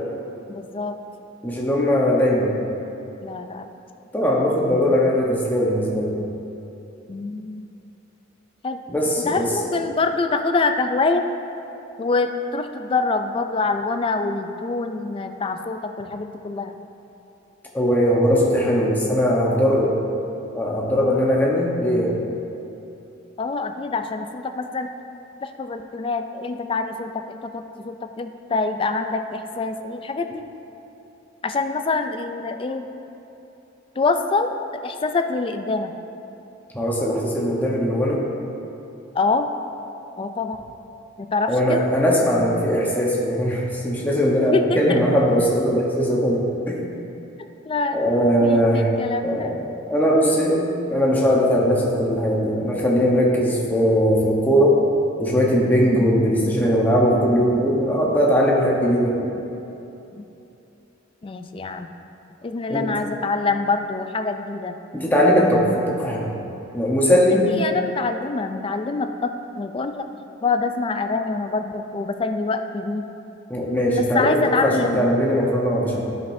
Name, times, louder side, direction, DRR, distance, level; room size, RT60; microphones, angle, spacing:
voice 1, 0.5-0.9 3.2-3.7 7.1-7.7 8.6-8.8 9.2-11.2 12.0-16.7 23.4-24.9 25.4-30.5 31.4-32.9 34.0-34.5 34.8-35.9 39.1-39.5 40.2-40.6 41.2-41.9 44.4-45.0 47.7-48.1 48.4-49.5 55.9-56.3 60.2-60.3 61.2-61.9 62.4-64.8 67.4-70.1 70.4-73.1 74.0-75.1, left 3 dB, 25° left, 7 dB, 0.3 m, -25 dB
voice 2, 1.4-2.5 4.1-6.2 8.9-9.5 17.7-20.0 20.5-22.2 36.7-38.2 41.5-46.8 47.9-48.9 49.2-49.6 49.9-50.6 50.9-54.8 55.2-59.3 62.7-62.9 64.9-66.3 66.7-67.5 73.5-76.0, equal, 10° left, -3 dB, 1.0 m, -20 dB
13.0 x 5.2 x 2.6 m, 2.9 s
head